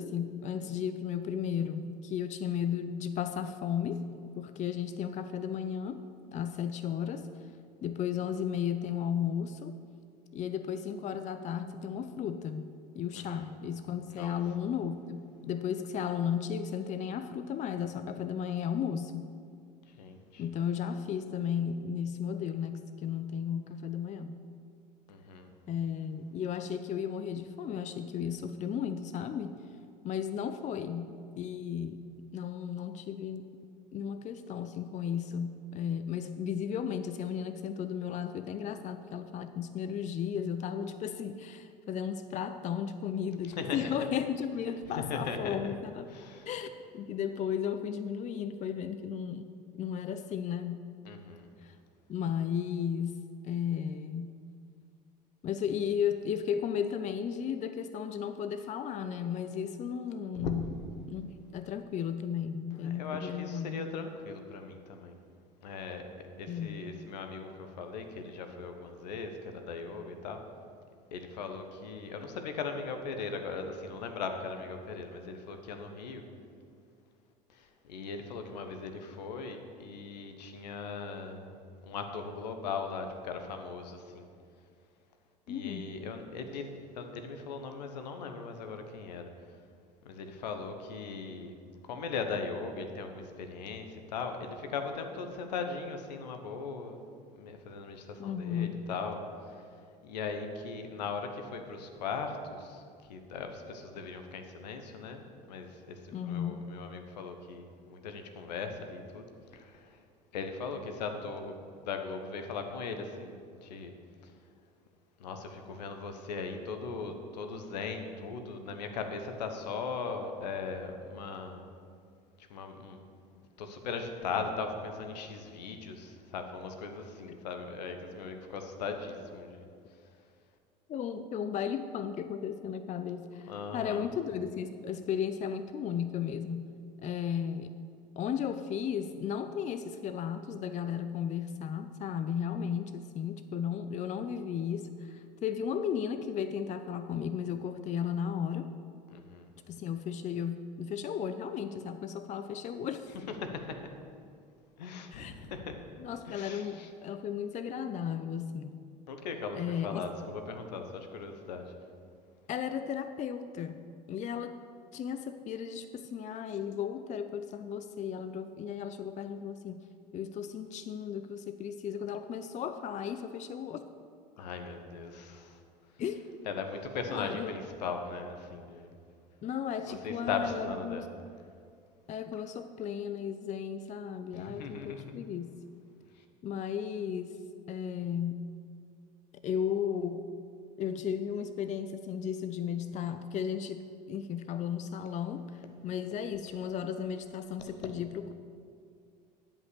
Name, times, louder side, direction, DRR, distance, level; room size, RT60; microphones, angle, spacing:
voice 1, 0.0-4.1 4.4-6.1 6.3-7.3 7.8-9.8 10.3-19.3 20.4-24.4 25.7-29.6 30.0-32.1 32.3-33.4 33.9-46.1 46.5-49.5 49.7-50.8 51.6-51.8 52.1-54.4 55.4-60.7 61.1-63.8 66.5-66.9 85.5-85.8 98.2-98.8 106.1-106.7 130.9-137.8 138.2-148.7 149.7-153.1 155.1-155.4 156.0-158.9 159.5-160.0 162.5-163.8 164.1-164.6 164.9-169.8 170.1-173.9 176.0-176.2 177.1-177.6 179.4-181.1 182.1-185.5 186.4-187.4 187.7-188.4 189.4-190.3 190.8-198.3, left 8 dB, 35° left, 10 dB, 0.5 m, -35 dB
voice 2, 13.1-13.5 14.1-14.3 20.0-20.4 25.1-25.5 43.6-43.8 44.9-45.7 46.1-46.5 51.0-51.5 60.4-60.6 62.7-65.2 65.6-66.0 66.4-70.4 71.1-76.2 77.5-81.5 81.8-84.3 85.5-89.3 90.0-91.5 91.8-97.0 97.3-99.6 100.0-102.8 103.1-109.2 109.5-110.0 110.3-113.3 113.6-113.9 114.2-114.3 115.2-121.7 122.4-123.0 123.6-129.7 133.5-134.1 149.1-149.5 153.3-153.8 154.8-155.8 156.3-156.9 159.1-161.6 174.4-175.6 176.4-178.9 179.9-181.1 184.3-185.2, left 5 dB, 75° left, 6 dB, 1.1 m, -39 dB
11.0 x 5.4 x 6.9 m, 2.3 s
hypercardioid pair, 70°, 21 cm